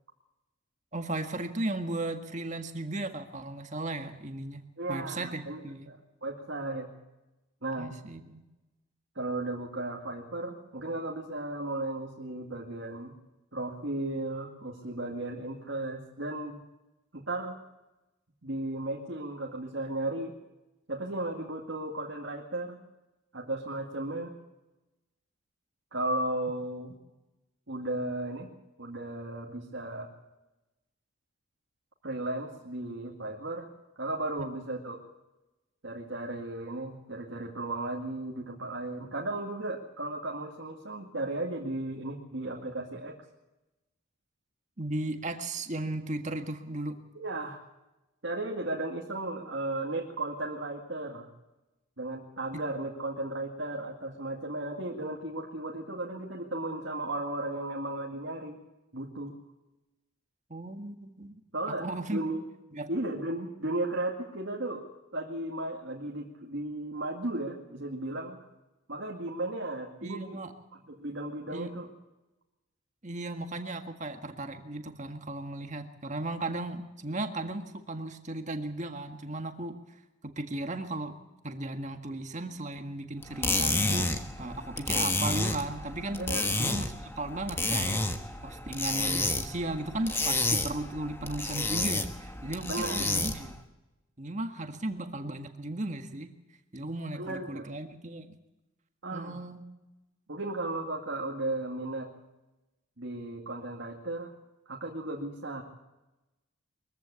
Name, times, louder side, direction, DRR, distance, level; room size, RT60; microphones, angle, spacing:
voice 1, 0.9-4.6 4.9-5.9 7.8-8.4 34.4-34.5 44.8-47.0 60.5-61.4 61.7-62.2 62.7-62.9 70.0-70.5 71.5-71.7 73.0-79.7 80.3-81.1 81.4-86.3 86.6-88.1 88.4-93.5 94.2-96.3 96.7-98.3 99.1-99.6, right 2 dB, 35° right, 6 dB, 1.8 m, -36 dB
voice 2, 4.8-6.9 7.6-8.0 9.2-13.1 13.5-16.6 17.1-17.6 18.4-20.4 20.9-22.8 23.3-24.3 25.9-26.9 27.7-28.5 28.8-30.1 32.0-33.7 34.0-35.0 35.8-43.2 47.1-47.7 48.2-51.3 52.0-58.6 58.9-59.3 61.5-62.4 62.9-64.9 65.1-68.4 68.9-70.4 70.9-71.9 86.2-86.7 92.7-93.3 97.1-97.7 99.0-99.4 100.3-102.1 103.0-104.3 104.7-105.6, right 2 dB, 60° right, -1 dB, 2.2 m, -35 dB
sound 1, 83.2-93.5, left 2 dB, 10° left, 1.3 m, -30 dB
23.0 x 15.0 x 8.4 m, 1.0 s
head